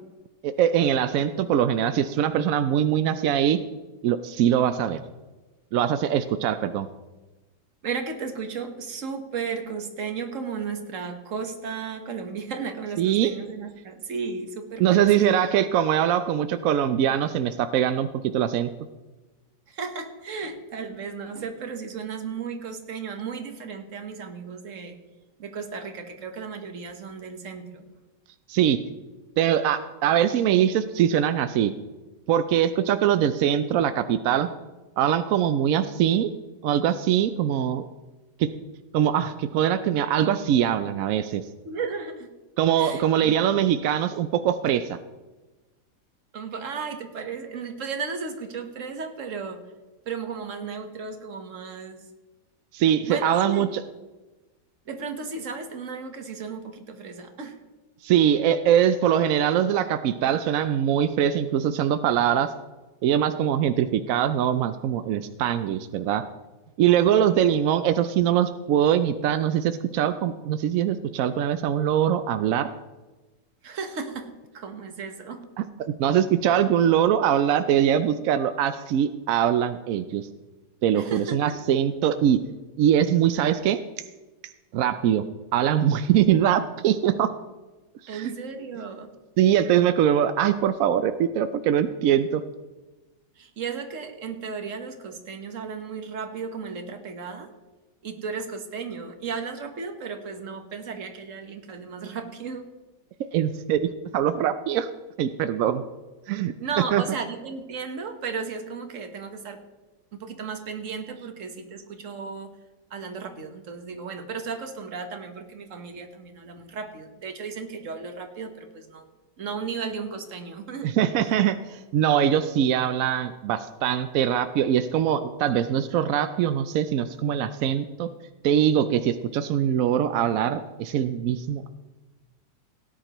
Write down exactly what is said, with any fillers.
e- e- en el acento, por lo general, si es una persona muy, muy nacida ahí, lo, sí lo vas a ver. Lo vas a hacer- escuchar, perdón. Mira que te escucho súper costeño como nuestra costa colombiana, como los costeños de Sí, acá. Sí, súper no sé si parecido. será que como he hablado con muchos colombianos, se me está pegando un poquito el acento. Tal vez, no sé, pero sí suenas muy costeño, muy diferente a mis amigos de, de Costa Rica, que creo que la mayoría son del centro. Sí, te- a, a ver si me dices si suenan así, porque he escuchado que los del centro, la capital, hablan como muy así, o algo así, como que, como, ah, qué cólera que me, algo así hablan a veces, como, como le dirían los mexicanos, un poco fresa. Un po- Ay, ¿te parece? Pues yo no los escucho fresa, pero, pero como más neutros, como más... Sí, se Bueno, hablan mucho, sí, de pronto sí, ¿sabes? Tengo un amigo que sí suena un poquito fresa. sí, e- es, por lo general los de la capital suenan muy fresa, incluso usando palabras, ellos más como gentrificadas, no, más como el Spanglish, ¿verdad? Y luego los de Limón, esos sí no los puedo imitar. No sé si has escuchado, com- no sé si has escuchado alguna vez a un loro hablar. ¿Cómo es eso? ¿No has escuchado algún loro hablar? Deberías buscarlo. Así hablan ellos. Te lo juro, es un acento y, y es muy, ¿sabes qué? Rápido. Hablan muy rápido. ¿En serio? Sí, entonces me como, ay, por favor, repítelo porque no entiendo. Y eso que en teoría los costeños hablan muy rápido como en letra pegada, y tú eres costeño y hablas rápido, pero pues no pensaría que haya alguien que hable más rápido. En serio, hablo rápido. Ay, perdón. No, o sea, yo te entiendo, pero sí es como que tengo que estar un poquito más pendiente porque sí te escucho hablando rápido. Entonces digo, bueno, pero estoy acostumbrada también porque mi familia también habla muy rápido. De hecho dicen que yo hablo rápido, pero pues no, no a un nivel de un costeño. No, ellos sí hablan bastante rápido y es como, tal vez nuestro rápido, no sé, sino es como el acento. Te digo que si escuchas un loro hablar, es el mismo.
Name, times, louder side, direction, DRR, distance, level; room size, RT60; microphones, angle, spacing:
voice 1, 0.4-3.6 4.0-5.0 5.7-6.9 13.0-13.3 14.8-18.1 18.3-18.7 28.5-28.8 29.4-31.7 32.3-34.5 35.0-36.3 36.6-37.8 38.4-38.5 38.9-41.4 42.6-45.0 52.7-53.7 58.0-62.5 63.0-66.2 66.8-72.7 75.8-80.3 80.8-82.4 82.8-83.8 84.7-85.2 85.5-87.3 88.0-88.3 89.4-92.4 103.3-103.9 104.1-104.9 105.2-105.8 106.3-106.5 106.9-107.0 120.8-128.1 128.4-131.7, right 10 dB, 75° right, 11 dB, 0.8 m, -22 dB
voice 2, 7.8-15.4 19.7-25.0 25.4-27.9 41.6-42.3 42.8-43.5 46.3-49.7 50.0-52.1 53.1-53.7 54.9-57.6 73.6-75.4 80.9-81.6 88.1-89.1 93.4-97.5 98.0-102.7 106.6-109.6 110.1-112.5 112.9-119.1 119.4-120.9, right 5 dB, 50° right, 6 dB, 1.4 m, -34 dB
17.5 x 10.0 x 3.0 m, 1.2 s
omnidirectional pair, 1.9 m